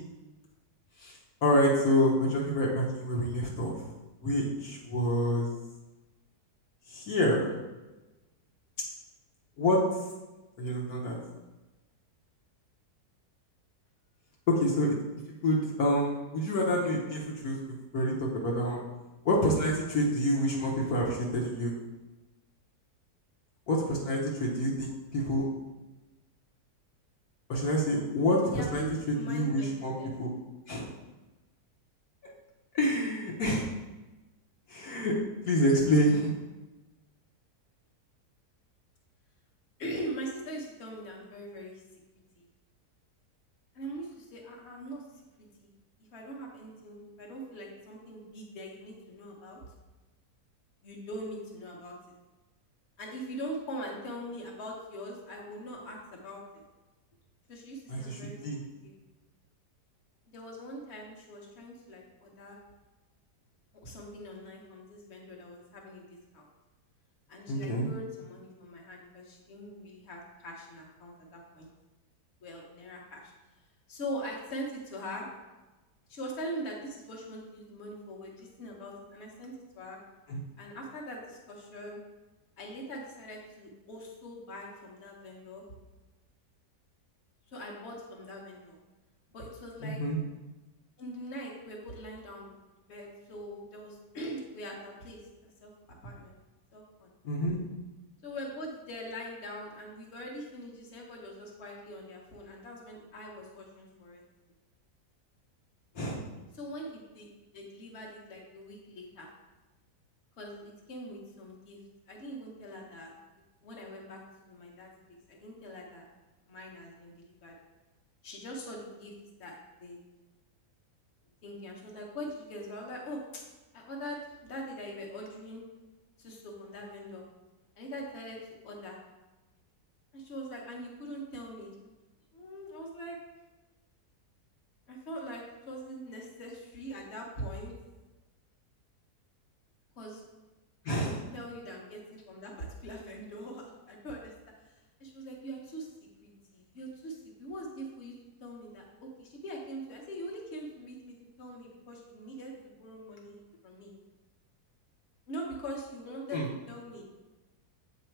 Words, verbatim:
Alright, so we're jumping right back in where we left off, which was here. What? Okay, we've done that. Okay, so if you could, um, would you rather know a painful truth? We've already talked about that one. What personality trait do you wish more people appreciated in you? What personality trait do you think people, or should I say, what Yeah, personality trait do you mine wish more definitely. people? Please explain. My sister used to tell me that I'm very, very secretive. And I used to say, I- I'm not secretive. If I don't have anything, if I don't feel like it's something big that you need to know about, you don't need to know about it. And if you don't come and tell me about yours, I will not ask about it. So she used to say As it I'm very should be. secretive. There was one time she was trying to like order something online from this vendor that was having a discount. And she like Okay. borrowed some money from my hand because she didn't really have cash in her account at that point. Well, Naira cash. So I sent it to her. She was telling me that this is what she wanted to use the money for. We're gisting about it, and I sent it to her. And after that discussion, I later decided to also buy from that vendor. So I bought from that vendor. But it was like Mm-hmm. in the night we were both lying down to bed. So there was we are at a place, a self apartment, self con. Mm-hmm. So we're both there lying down and we've already finished this. Everybody was just quietly on their phone, and that's when I was watching for it. So when it they, they delivered it like a week later, because it came with some gifts. I didn't even tell her that when I went back to my dad's place, I didn't tell her that mine has been delivered. She just saw the gifts that they thinking, and she was like, "What did you get?" So I was like, "Oh, I ordered that day that you were ordering two stuff from that vendor. I later decided to order." And she was like, "And you couldn't tell me." Mm, I was like, I felt like it wasn't necessary at that point because I should tell you that I'm getting from that particular vendor. I don't understand. And she was like, "You are too secretive. You're too secretive. What's there for you to tell me that? Okay, she be I came to." I said, "You only came to meet me to tell me because you needed to borrow money from me, not because you wanted to Hmm. tell me."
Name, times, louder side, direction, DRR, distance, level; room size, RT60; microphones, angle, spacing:
voice 1, 1.4-3.8 4.2-5.5 6.9-7.5 9.6-9.8 10.6-11.2 14.5-14.9 15.4-17.5 17.9-18.8 19.2-21.7 23.7-25.5 27.5-28.8 29.3-29.9 30.2-30.3 30.7-30.9 32.7-33.7 34.7-35.1 35.4-36.3 57.9-58.6 67.5-67.9 80.3-80.4 89.8-90.2 97.2-97.6 105.9-106.2 140.8-141.1 156.3-156.5, equal, 65° left, -3 dB, 1.4 m, -27 dB
voice 2, 28.4-30.1 39.8-41.8 42.4-42.5 43.7-45.0 45.4-45.7 46.1-49.6 50.8-52.0 53.0-56.4 57.5-58.4 58.6-59.0 60.3-62.6 63.7-66.0 66.3-66.5 67.3-71.7 72.4-73.3 73.9-75.3 76.1-80.0 80.6-82.0 82.6-85.6 87.5-88.8 89.3-90.0 91.0-92.5 92.9-96.4 96.7-97.1 98.2-104.2 106.5-107.3 107.5-109.3 110.4-111.8 112.1-113.1 113.6-116.1 116.5-117.5 118.2-119.1 119.4-120.1 121.4-123.4 123.7-125.6 126.2-127.3 127.8-129.0 130.1-131.8 132.3-133.2 134.9-137.7 140.0-140.2 140.9-144.3 145.0-145.9 146.2-148.1 148.4-153.4 153.6-153.9 155.3-157.0, equal, 45° left, -1 dB, 1.2 m, -42 dB
7.8 x 3.2 x 4.5 m, 1.1 s
omnidirectional pair, 1.8 m